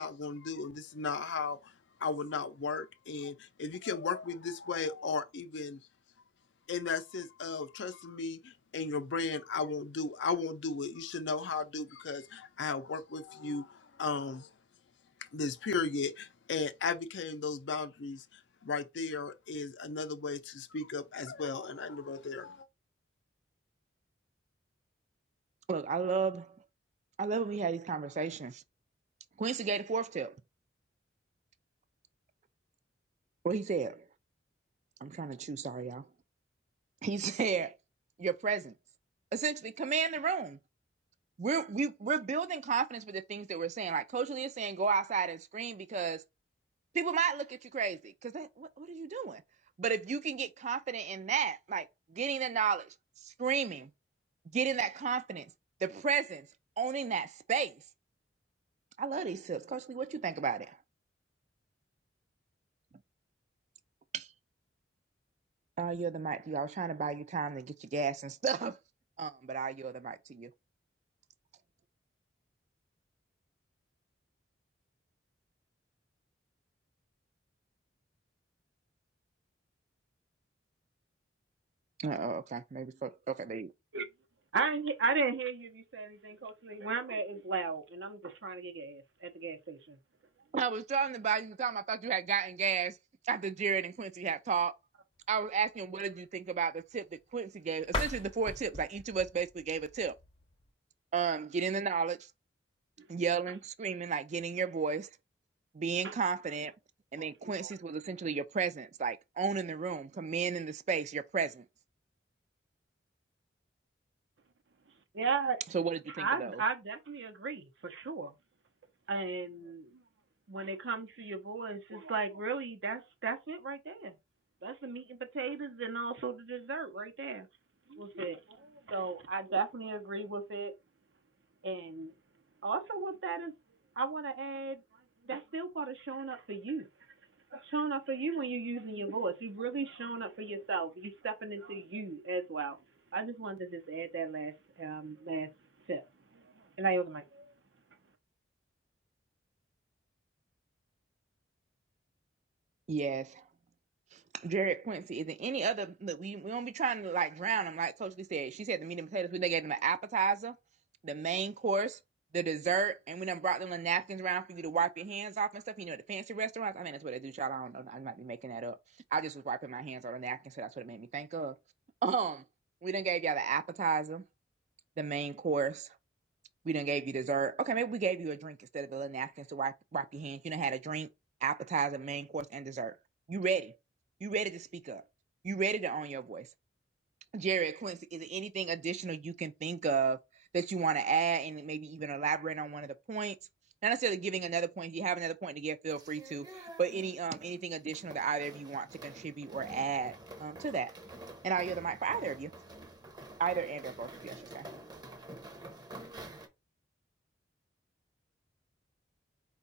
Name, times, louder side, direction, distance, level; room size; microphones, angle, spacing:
voice 1, 0.0-1.7 2.0-5.8 6.7-14.5 15.3-22.7, left 4 dB, 80° left, 0.5 m, -35 dB
voice 2, 25.7-26.6 27.2-28.6 29.4-30.4 33.4-34.1 35.0-36.1 37.0-37.8 38.2-38.7 39.3-40.6 41.4-46.2 46.9-49.4 49.8-52.9 53.2-53.9 54.5-55.5 55.8-56.5 56.8-57.8 59.0-60.8 64.1-64.3 65.8-68.8 69.2-70.5 82.0-83.7 90.5-93.0 93.2-94.7 95.3-100.2 101.1-102.3 103.1-105.1 105.7-106.7 107.1-111.7 115.7-116.6 152.9-153.4 154.1-160.6 161.0-162.0 162.3-168.8 169.1-171.5 172.0-172.4 172.8-174.3 175.0-175.9 176.6-181.1 181.4-182.9 183.3-183.8 184.2-185.0 185.4-186.5 187.3-190.2 190.5-193.4 193.8-200.9 201.4-202.5 203.4-204.7, right 6 dB, 40° right, 0.3 m, -33 dB
voice 3, 84.5-90.0 103.0-103.1 107.2-107.3 107.6-107.7 115.1-115.6 116.2-118.3 119.1-120.0 120.5-124.2 124.6-127.5 127.9-130.7 131.6-132.1 132.6-133.5 134.0-134.8 135.2-136.9 137.5-142.8 143.1-145.5 145.9-146.0 146.8-147.5, right 4 dB, 75° right, 0.7 m, -36 dB
sound 1, 97.8-100.7, left 2 dB, 30° left, 0.6 m, -40 dB
sound 2, 195.9-206.5, right 1 dB, 25° right, 0.7 m, -49 dB
4.6 x 2.3 x 3.9 m
head